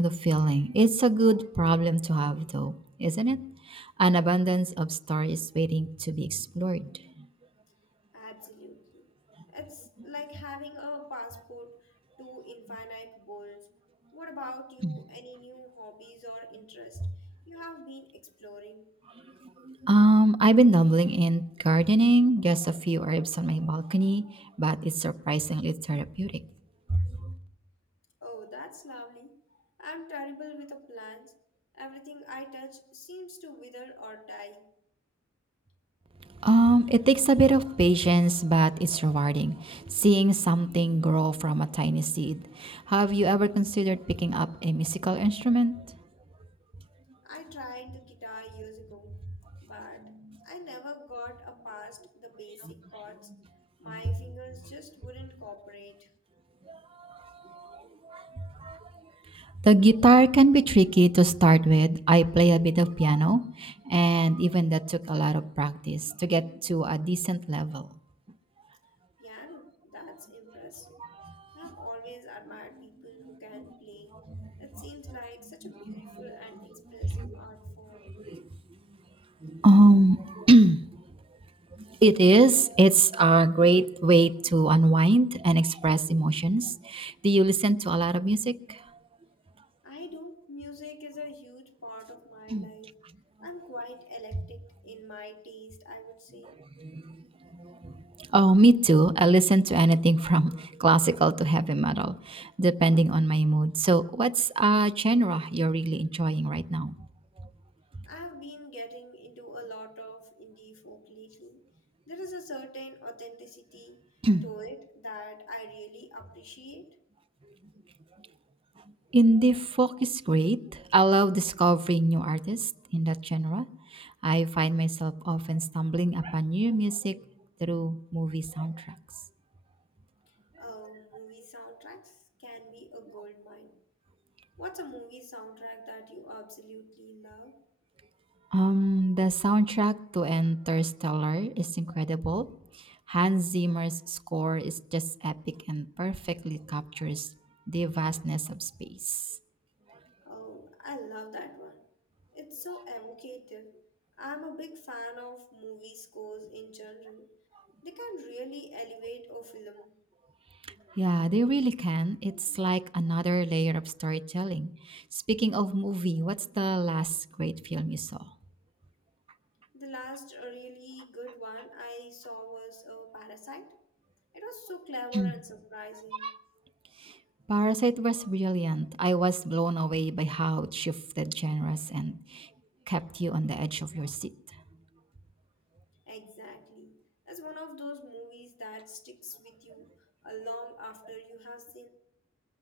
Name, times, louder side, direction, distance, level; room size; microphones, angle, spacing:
voice 1, 0.0-2.7 3.0-3.4 3.7-6.9 14.8-14.9 19.6-26.3 26.9-27.3 36.4-45.7 56.7-58.9 59.3-67.9 71.2-71.5 73.5-73.6 74.3-74.5 75.9-76.0 77.1-77.3 78.2-78.4 79.4-80.8 81.7-88.9 92.5-92.7 96.8-97.2 97.5-98.0 98.3-106.9 114.2-114.4 119.1-123.7 123.9-127.1 127.6-129.0 138.5-142.5 143.1-145.3 145.7-147.3 147.7-149.2 161.0-165.0 165.3-167.1 167.4-168.1 175.1-175.3 176.2-176.3 177.0-177.1 177.5-182.5 182.9-184.3, right 2 dB, 25° right, 0.5 m, -24 dB
voice 2, 8.1-9.1 9.5-11.9 12.2-13.6 14.1-17.0 17.5-18.9 19.1-19.3 28.2-31.3 31.7-34.7 47.2-49.1 49.6-50.0 50.4-53.3 53.8-56.1 69.2-70.9 71.5-74.2 74.6-78.1 89.8-92.9 93.4-96.6 108.1-111.6 112.1-114.0 114.4-116.9 130.3-133.7 134.6-137.5 150.2-151.8 152.3-153.7 154.2-157.3 157.8-159.9 169.7-173.7 174.3-176.3 186.1-186.9 187.3-189.9 190.2-191.9, left 1 dB, 70° left, 2.4 m, -43 dB
22.0 x 7.9 x 7.4 m
head